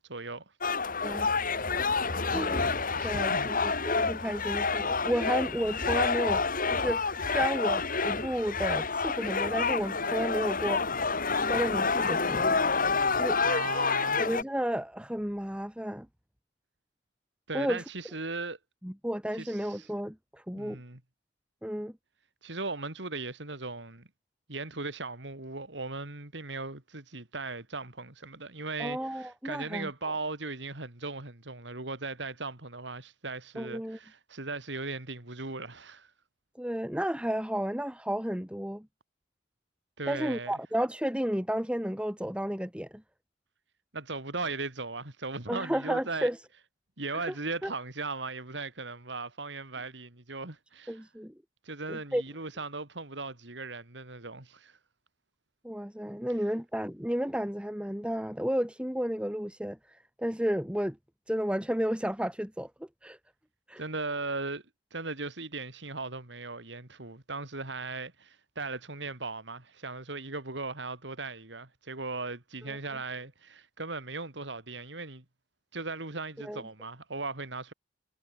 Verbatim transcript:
左右。对，开心。我还我从来没有，就是虽然我徒步的次数很多，但是我从来没有过在那种细节的经历，我觉得真的很麻烦。对，但其实过，但是没有说徒步。嗯。嗯其实我们住的也是那种沿途的小木屋，我们并没有自己带帐篷什么的，因为感觉那个包就已经很重很重了，如果再带帐篷的话，实在是、嗯、实在是有点顶不住了。对，那还好，那好很多。但是你要你要确定你当天能够走到那个点。那走不到也得走啊，走不到你就在野外直接躺下嘛，也不太可能吧？方圆百里你就就真的你一路上都碰不到几个人的那种。哇塞，那你们胆你们胆子还蛮大的。我有听过那个路线，但是我真的完全没有想法去走。真的真的就是一点信号都没有，沿途当时还带了充电宝嘛，想着说一个不够还要多带一个，结果几天下来根本没用多少电，因为你就在路上一直走嘛，偶尔会拿出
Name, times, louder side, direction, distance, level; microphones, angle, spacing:
voice 1, 0.1-0.4 3.0-3.5 12.7-13.0 13.4-14.2 17.5-18.6 19.3-19.9 20.5-21.0 22.4-24.1 24.5-36.1 40.0-40.6 43.9-46.3 47.0-51.0 51.6-54.8 63.8-64.6 64.9-75.2 75.7-77.7, right 3 dB, 65° right, 3.0 m, -38 dB
sound 1, 0.6-14.4, left 4 dB, 50° left, 4.5 m, -28 dB
voice 2, 2.3-10.8 11.3-12.6 13.2-13.4 14.2-16.1 17.5-17.8 18.8-20.8 21.6-21.9 28.8-30.1 33.6-34.0 36.6-38.9 40.1-43.0 45.5-46.4 47.1-47.3 47.6-47.7 50.9-51.3 51.9-52.2 55.6-61.0 61.3-62.7 63.0-63.2 63.7-63.8 72.6-72.8 76.4-76.6, equal, 5° right, 2.2 m, -32 dB
head